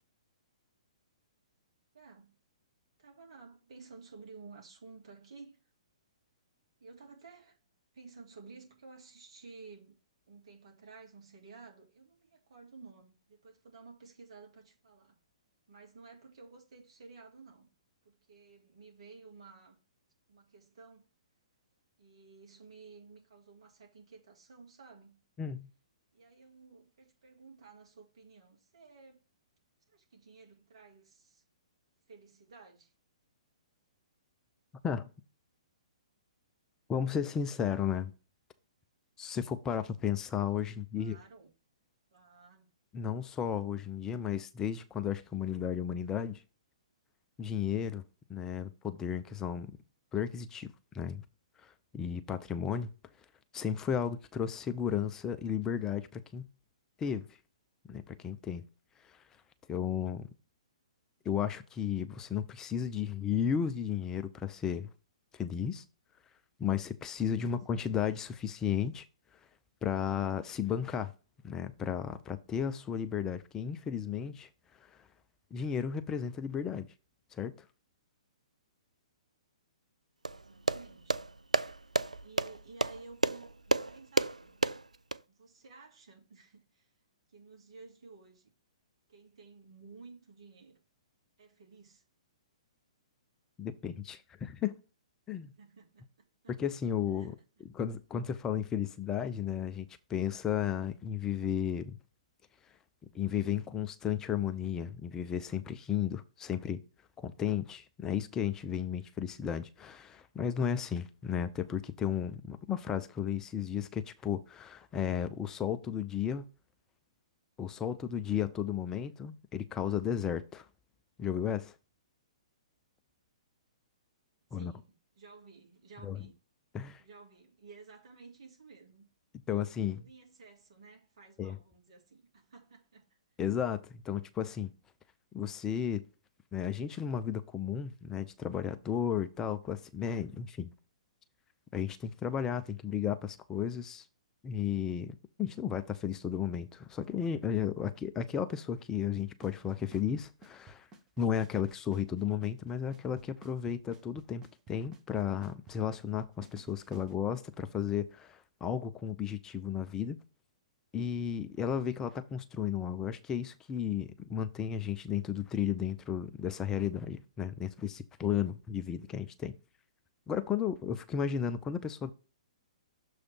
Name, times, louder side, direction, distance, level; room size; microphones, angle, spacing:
voice 1, 1.9-2.4 3.0-5.6 6.8-7.6 7.9-10.0 10.3-15.2 15.7-17.7 18.0-19.8 20.3-21.1 22.0-25.2 26.1-29.2 29.9-31.4 32.1-32.9 40.7-41.5 42.1-42.7 67.5-67.6 80.3-81.3 82.2-84.7 85.3-86.9 87.3-88.5 89.1-90.8 91.4-92.0 95.4-96.6 97.1-97.6 124.5-126.3 127.0-129.1 129.9-133.2, right 4 dB, 55° right, 2.0 m, -54 dB
voice 2, 36.9-38.1 39.2-41.2 42.9-46.4 47.4-48.0 48.3-49.8 50.1-51.2 51.6-52.9 53.5-56.5 57.0-57.2 57.9-58.6 59.0-59.2 59.7-60.3 61.2-64.9 65.3-65.8 66.6-69.0 69.8-71.1 71.4-74.5 74.8-75.1 75.5-76.9 77.3-77.5 93.6-94.7 95.3-95.5 96.5-97.4 97.7-102.0 103.1-106.8 107.2-116.5 117.6-120.7 121.2-121.7 124.5-124.7 126.0-126.2 126.7-127.0 129.5-130.0 131.4-131.6 133.4-134.7 135.3-136.0 136.5-140.7 141.7-144.0 144.4-150.9 151.2-160.2 160.9-169.5 170.3-172.1, left 8 dB, 15° left, 0.4 m, -34 dB
sound 1, 80.2-85.2, right 2 dB, 85° right, 0.3 m, -32 dB
Drum kit / Snare drum / Bass drum, 149.2-157.1, right 2 dB, 20° right, 0.9 m, -52 dB
7.0 x 3.2 x 5.4 m
figure-of-eight pair, 120°, 4 cm